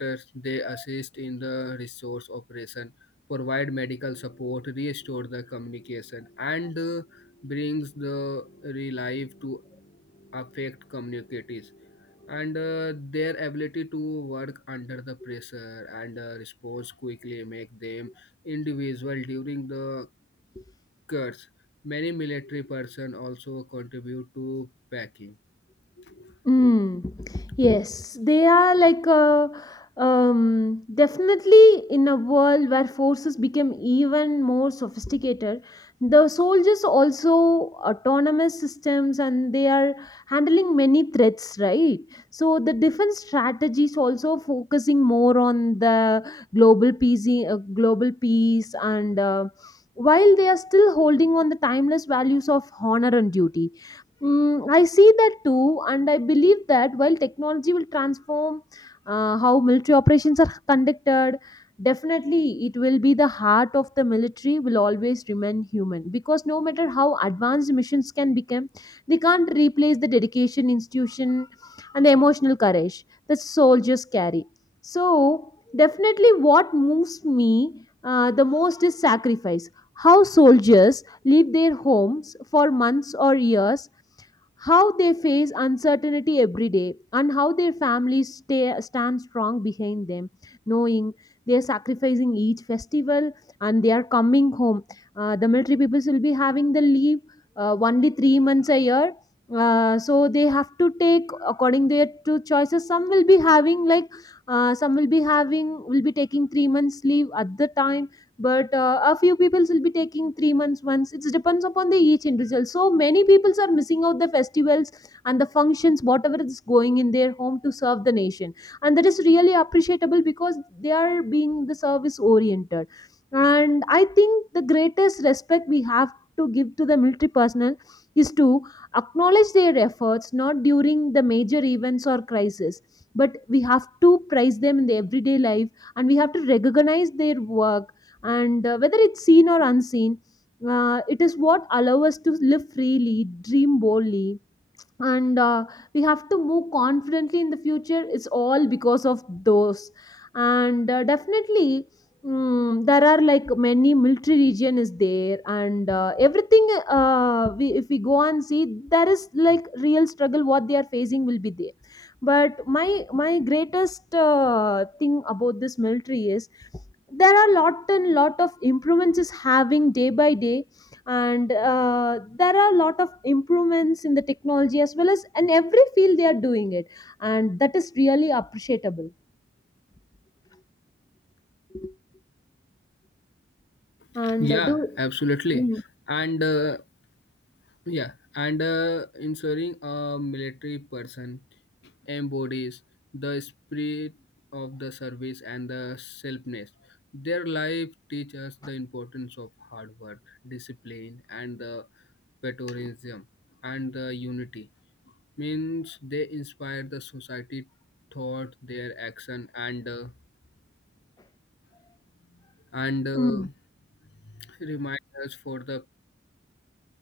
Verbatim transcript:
doctors. They assist in the resource operation, provide medical support, restore the communication, and uh, brings the relief to affect communities. And uh, their ability to work under the pressure and uh, respond quickly make them individual during the curse. Many military persons also contribute to packing. Mm, yes, they are like a, um, definitely in a world where forces become even more sophisticated. The soldiers also autonomous systems and they are handling many threats, right? So the defense strategies also focusing more on the global peace, uh, global peace, and uh, while they are still holding on the timeless values of honor and duty. Mm, I see that too, and I believe that while technology will transform uh, how military operations are conducted, definitely it will be the heart of the military will always remain human, because no matter how advanced missions can become, they can't replace the dedication, institution, and the emotional courage that soldiers carry. So, definitely, what moves me uh, the most is sacrifice. How soldiers leave their homes for months or years, how they face uncertainty every day, and how their families stay, stand strong behind them, knowing they're sacrificing each festival and they are coming home. Uh, the military people will be having the leave uh, only three months a year. Uh, so they have to take according their two choices. Some will be having like uh, some will be having will be taking three months leave at the time, but uh, a few people will be taking three months once. It depends upon the each individual. So many people are missing out the festivals and the functions whatever is going in their home to serve the nation, and that is really appreciable because they are being the service oriented. And I think the greatest respect we have to give to the military personnel is to acknowledge their efforts, not during the major events or crisis, but we have to praise them in the everyday life, and we have to recognize their work. And uh, whether it's seen or unseen, uh, it is what allow us to live freely, dream boldly, and uh, we have to move confidently in the future. It's all because of those. And uh, definitely, mm, there are like many military region is there, and uh, everything, uh, we, if we go and see, there is like real struggle what they are facing will be there. But my my greatest uh, thing about this military is there are lot and lot of improvements is having day by day. And uh, there are a lot of improvements in the technology as well as in every field they are doing it, and that is really appreciable. And uh, Yeah, do absolutely. mm, And uh, yeah, and uh, ensuring a military person embodies the spirit of the service and the selfness. Their life teaches the importance of hard work, discipline, and the patriotism and the unity. Means they inspire the society thought their action and uh, and uh, mm, remind us for the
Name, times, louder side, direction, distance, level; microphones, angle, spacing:
voice 1, 0.0-2.9 3.3-9.6 10.3-11.7 12.3-20.1 21.1-21.5 21.8-25.3 26.0-26.3 184.1-186.8 187.9-191.4 192.0-192.8 193.1-194.1 194.5-201.9 202.4-203.2 203.6-204.7 205.4-207.7 208.1-210.1 212.7-213.5 214.4-215.9, left 2 dB, 65° left, 1.5 m, -32 dB
sound 1, 4.0-13.0, equal, 45° left, 5.3 m, -55 dB
voice 2, 26.5-73.0 73.3-74.4 74.8-79.7 80.0-83.9 84.6-91.1 91.5-93.3 93.6-97.2 97.6-99.2 99.5-108.1 108.4-132.8 133.1-137.9 138.2-140.2 140.6-144.4 145.0-151.8 152.2-166.7 167.1-179.1 181.7-181.9 184.2-184.9 185.5-185.8 213.2-213.5, left 2 dB, 20° left, 0.4 m, -20 dB
head